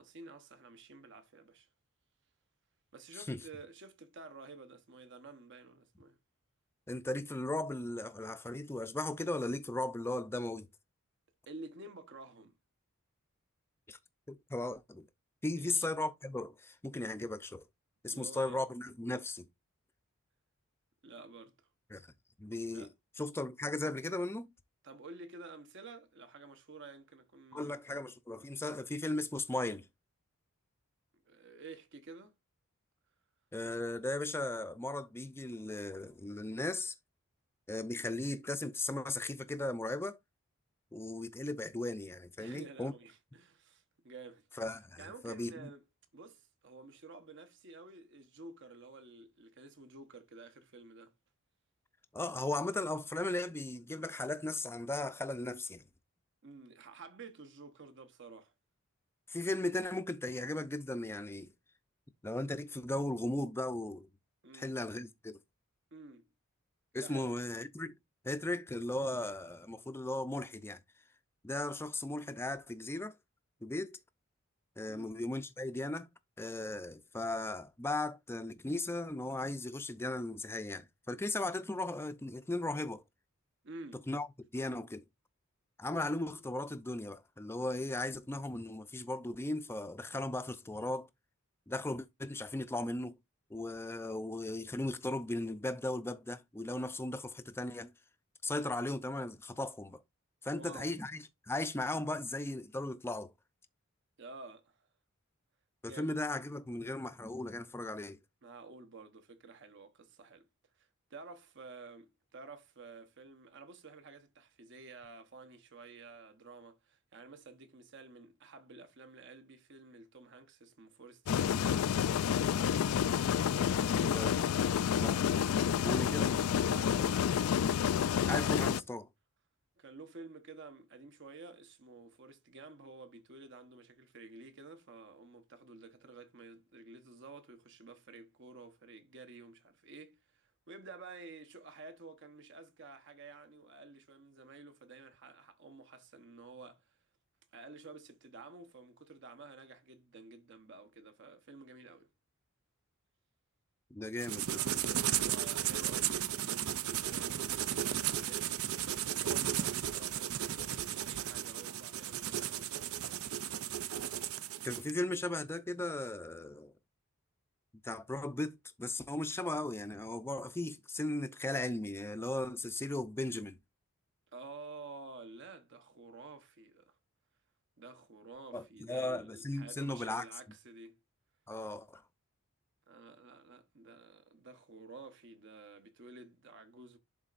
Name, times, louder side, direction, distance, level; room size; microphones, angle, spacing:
voice 1, 0.0-1.7 2.9-6.2 11.5-12.5 15.6-15.9 18.1-18.6 21.0-21.5 22.7-22.9 24.8-28.0 31.3-32.3 42.4-44.5 45.0-45.8 46.1-51.1 56.4-58.5 64.4-64.7 65.9-66.3 67.0-67.4 74.9-75.1 83.6-84.0 100.5-100.9 104.2-104.9 105.9-106.2 108.4-110.5 110.8-121.6 123.5-124.2 126.6-127.5 129.8-146.8 147.5-152.1 155.3-158.4 159.2-163.3 174.3-176.9 177.8-181.0 182.9-187.0, right 3 dB, 55° right, 0.9 m, -51 dB
voice 2, 6.9-10.7 13.9-14.0 14.3-15.1 15.4-17.6 18.0-19.5 21.9-22.1 22.4-22.9 23.2-24.5 27.5-29.9 33.5-36.9 37.7-40.2 40.9-42.9 44.6-45.7 52.1-55.8 59.3-61.5 62.2-64.1 64.5-65.4 66.9-67.9 68.2-70.8 71.4-73.1 73.6-74.0 74.8-76.1 76.4-83.0 84.1-84.3 84.5-85.0 85.8-91.1 91.7-93.2 93.5-97.9 98.4-100.0 100.4-103.3 105.8-108.2 124.0-124.3 124.9-125.2 125.8-126.3 128.3-129.1 153.9-154.9 164.6-166.7 167.8-173.6 178.5-180.2 181.5-182.0, left 2 dB, 10° left, 0.5 m, -37 dB
sound 1, 121.3-128.8, left 8 dB, 80° left, 0.3 m, -29 dB
sound 2, 154.2-164.9, right 11 dB, 80° right, 0.4 m, -35 dB
11.0 x 4.0 x 2.5 m
head